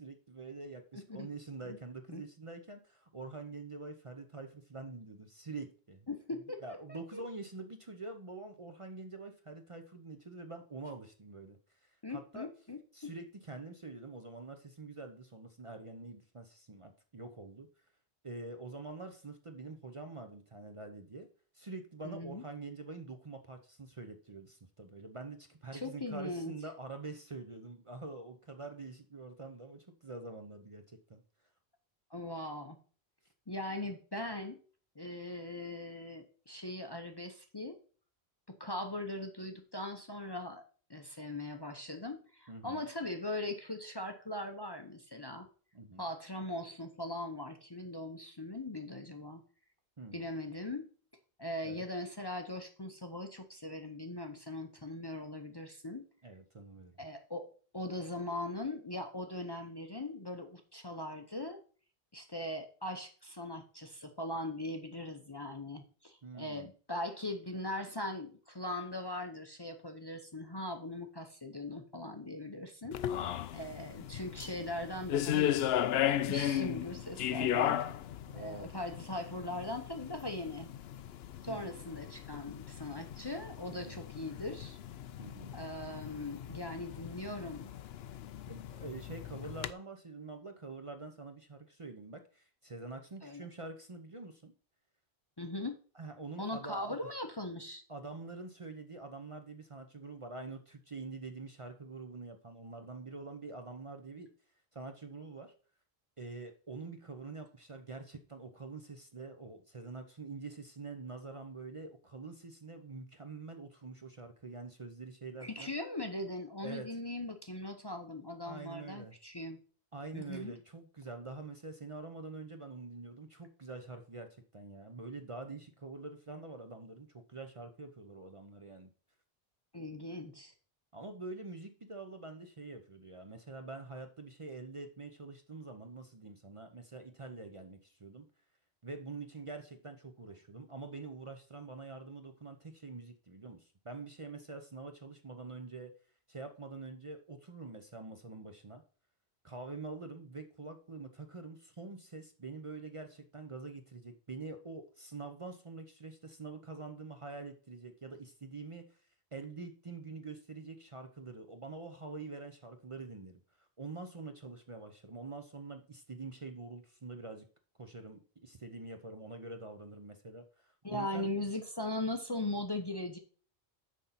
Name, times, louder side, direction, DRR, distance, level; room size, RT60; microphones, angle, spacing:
voice 1, 0.0-6.1 6.6-12.5 12.9-17.7 18.2-21.3 21.5-31.2 42.5-42.9 45.7-46.1 50.0-50.3 51.6-51.8 56.2-56.9 66.2-66.7 73.1-73.4 78.3-78.8 81.5-81.7 83.7-84.0 85.2-85.5 88.5-94.5 95.9-97.1 97.9-104.3 104.7-105.5 106.2-115.7 116.6-117.0 118.5-119.1 119.9-128.9 130.9-138.3 138.8-145.9 146.3-148.8 149.4-159.0 159.3-167.4 167.8-171.3, right 3 dB, 35° right, 6 dB, 0.7 m, -46 dB
voice 2, 6.1-7.2 12.0-12.8 22.0-22.4 25.7-26.5 32.1-32.8 33.5-34.6 35.0-37.8 38.5-40.6 40.9-45.5 46.0-49.4 50.1-50.9 51.4-56.1 57.0-57.5 57.7-61.6 62.1-75.7 76.0-77.8 78.3-80.7 81.4-84.8 85.5-87.7 93.2-93.5 95.4-95.8 96.4-97.8 115.4-119.6 120.1-120.5 129.7-130.5 170.8-173.2, left 1 dB, 25° left, 5 dB, 0.7 m, -40 dB
sound 1, 72.9-89.7, left 11 dB, 75° left, 0.8 m, -36 dB
6.5 x 5.3 x 5.7 m, 0.40 s
omnidirectional pair, 1.1 m